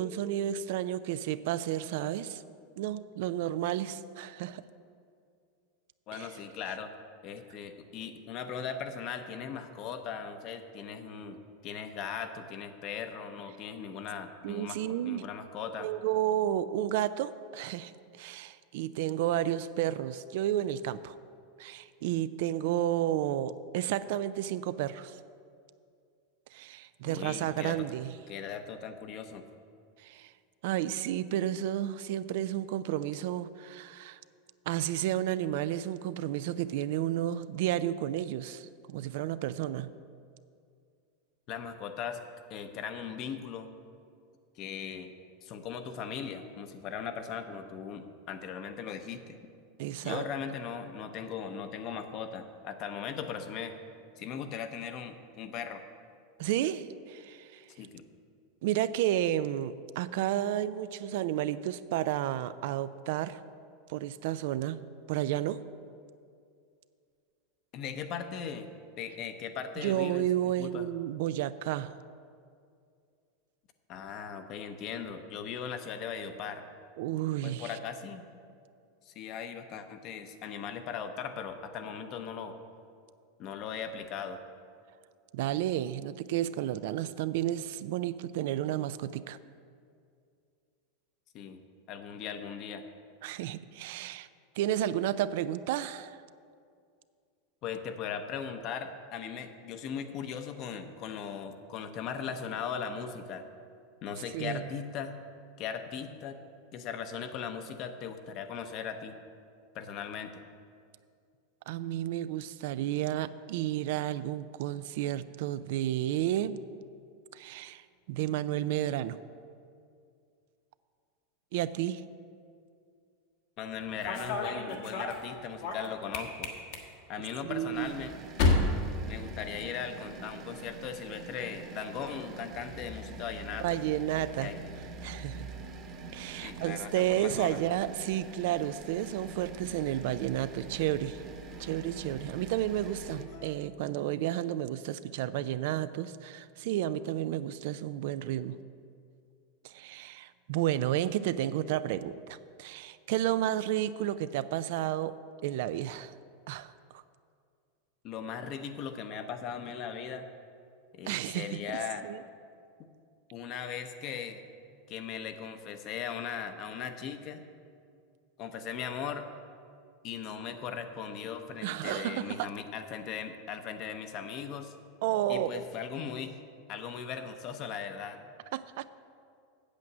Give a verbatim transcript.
Un sonido extraño que sepa hacer, ¿sabes? No, los normales. Bueno, sí, claro. Este, y una pregunta personal, ¿tienes mascota? No sé, ¿tienes, un- tienes gato, tienes perro, no tienes ninguna, ningún Y masco- ninguna sí, mascota? tengo un gato y tengo varios perros. Yo vivo en el campo y tengo exactamente cinco perros de raza Uy, qué dato, grande. qué dato tan curioso. Ay, sí, pero eso siempre es un compromiso, así sea un animal, es un compromiso que tiene uno diario con ellos, como si fuera una persona. Las mascotas eh, crean un vínculo que son como tu familia, como si fuera una persona como tú anteriormente lo dijiste. Yo Exacto. realmente no, no tengo, no tengo mascota hasta el momento, pero sí me, sí me gustaría tener un, un perro. ¿Sí? Sí, que- Mira que mm, acá hay muchos animalitos para adoptar por esta zona, por allá no. ¿De qué parte, de eh, qué parte Yo vives? vivo Disculpa. en Boyacá. Ah, ok, entiendo. Yo vivo en la ciudad de Valledupar. Uy, Pues por acá sí, sí hay bastantes animales para adoptar, pero hasta el momento no lo, no lo he aplicado. dale, no te quedes con las ganas. También es bonito tener una mascotica. Sí, algún día, algún día. ¿Tienes alguna otra pregunta? Pues te podrá preguntar, a mí me, yo soy muy curioso con, con los, con los temas relacionados a la música. No sé qué Sí. artista, qué artista que se relacione con la música te gustaría conocer a ti, personalmente. A mí me gustaría ir a algún concierto de, de Manuel Medrano. ¿Y a ti? Manuel Medrano es buen, buen artista musical, lo conozco. A mí en lo personal Sí. me, me gustaría ir al con- a un concierto de Silvestre Dangond, un cantante de música vallenata. Vallenata. Eh, sí, A claro, tampoco lo ustedes conozco. allá, sí, claro, ustedes son fuertes en el vallenato, chévere, chévere, chévere. A mí también me gusta, eh, cuando voy viajando me gusta escuchar vallenatos. Sí, a mí también me gusta, es un buen ritmo. Bueno, ven que te tengo otra pregunta. ¿Qué es lo más ridículo que te ha pasado en la vida? Lo más ridículo que me ha pasado a mí en la vida eh, sería Sí. una vez que, que me le confesé a una, a una chica, confesé mi amor y no me correspondió frente de mis ami- al frente de, al frente de mis amigos y pues fue algo Oh, muy, algo muy vergonzoso, la verdad.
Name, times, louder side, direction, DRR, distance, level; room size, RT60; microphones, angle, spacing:
voice 1, 0.0-2.4 2.8-4.6 6.1-6.3 14.4-15.3 15.8-21.2 21.6-25.2 26.5-28.2 30.0-30.3 30.6-34.2 34.7-39.9 49.8-50.2 56.4-57.6 58.6-63.4 63.9-64.8 65.1-65.6 69.8-71.9 77.0-77.7 85.3-89.4 93.2-94.3 94.6-96.2 104.3-104.6 111.7-116.6 117.3-119.2 121.5-122.0 127.4-127.9 133.6-134.5 135.0-135.5 136.1-141.2 141.6-148.6 149.6-155.2 155.4-156.1 156.5-157.0 161.0-161.6 162.0-162.2 171.6-172.5 175.0-175.6 178.5-178.8, right 12 dB, 70° right, 15 dB, 0.3 m, -32 dB
voice 2, 6.1-6.9 7.2-15.9 27.0-27.9 28.3-29.5 41.5-42.2 42.5-43.7 44.6-45.1 45.4-49.2 50.0-53.8 54.2-55.8 57.8-58.0 67.7-68.7 69.0-70.3 70.6-70.9 73.9-76.6 77.4-78.2 79.1-82.6 83.4-84.4 91.3-92.8 97.6-103.4 104.0-105.1 105.6-106.4 106.7-109.1 109.7-110.4 123.6-126.5 127.1-128.2 129.1-133.6 134.4-134.6 136.4-137.6 158.0-160.3 160.9-162.1 163.3-164.4 164.9-167.4 168.4-169.3 170.0-174.7 175.3-176.4 176.7-178.2, left 7 dB, 45° left, 8 dB, 0.8 m, -38 dB
sound 1, 123.7-129.9 130.2-130.7 131.8-143.5, left 2 dB, 65° left, 1.4 m, -37 dB
sound 2, 127.7-143.3, right 4 dB, 35° right, 1.1 m, -46 dB
8.4 x 7.6 x 6.1 m, 2.3 s
supercardioid pair, 130°, 0 cm